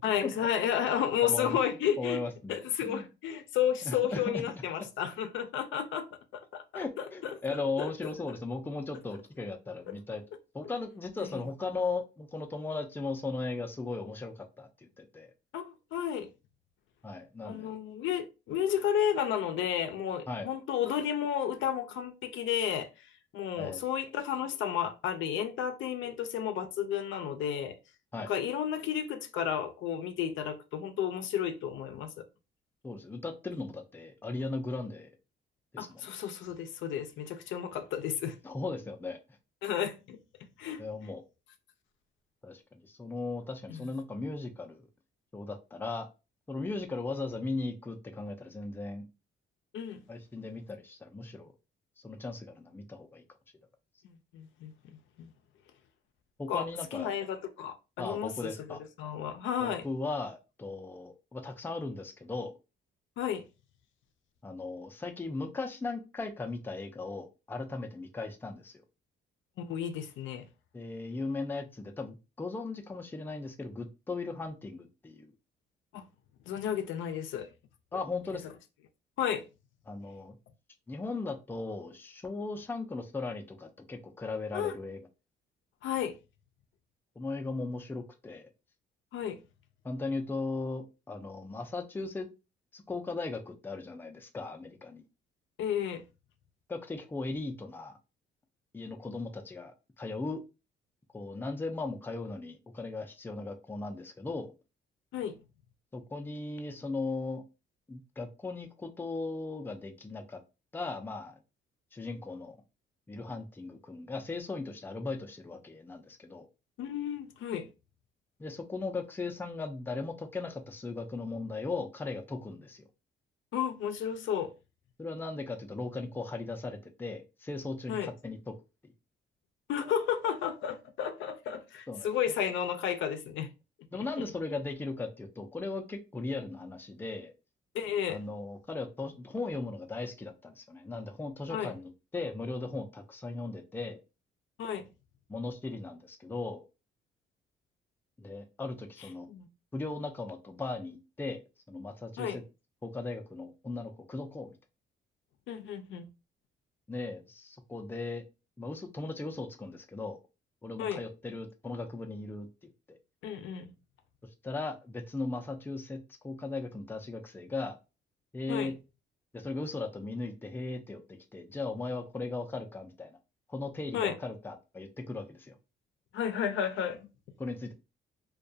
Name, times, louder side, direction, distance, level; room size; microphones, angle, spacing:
voice 1, 0.0-2.2 2.5-6.1 6.3-7.9 11.2-11.4 15.5-16.3 17.4-23.1 23.3-27.7 28.2-32.2 35.8-38.4 39.6-40.2 40.6-40.8 43.7-43.9 49.7-50.0 54.0-55.3 56.5-56.7 56.9-59.8 63.2-63.4 69.6-70.5 75.9-76.0 76.5-77.5 79.2-79.4 84.5-84.7 85.8-86.1 89.1-89.4 95.6-96.0 105.1-105.4 116.8-117.7 123.5-124.5 127.9-128.1 129.7-133.5 137.7-138.2 141.5-141.7 144.6-144.8 149.3-149.5 152.2-152.4 155.5-156.1 160.8-161.0 163.2-163.7 168.5-168.7 173.9-174.2 176.1-177.0, left 9 dB, 75° left, 0.4 m, -32 dB
voice 2, 1.2-1.6 2.0-3.1 3.8-4.4 6.7-10.2 10.5-15.3 17.0-17.7 20.3-20.5 23.6-23.8 28.1-28.3 32.8-35.1 35.7-36.0 38.4-39.2 40.8-41.2 42.4-44.9 45.3-46.1 46.5-49.1 50.1-51.5 52.0-53.2 56.4-57.1 58.0-58.8 59.6-62.5 64.4-68.7 70.7-75.3 77.9-78.5 79.9-80.4 80.9-85.0 87.2-88.5 89.8-92.3 92.7-95.0 96.7-98.0 98.7-100.4 101.1-104.5 105.9-107.4 107.9-110.4 110.7-111.3 111.9-112.6 113.1-116.5 118.4-122.8 125.0-128.5 131.9-132.1 133.9-137.3 138.1-144.0 145.3-146.6 148.2-149.3 149.7-151.4 151.7-152.4 152.8-154.5 156.9-158.2 158.6-160.2 160.6-162.5 162.9-163.0 164.4-166.0 166.2-167.8 168.3-168.7 169.3-173.2 173.5-175.6 177.4-177.7, left 3 dB, 10° left, 0.4 m, -37 dB
2.3 x 2.2 x 2.6 m
cardioid pair, 90°, 20 cm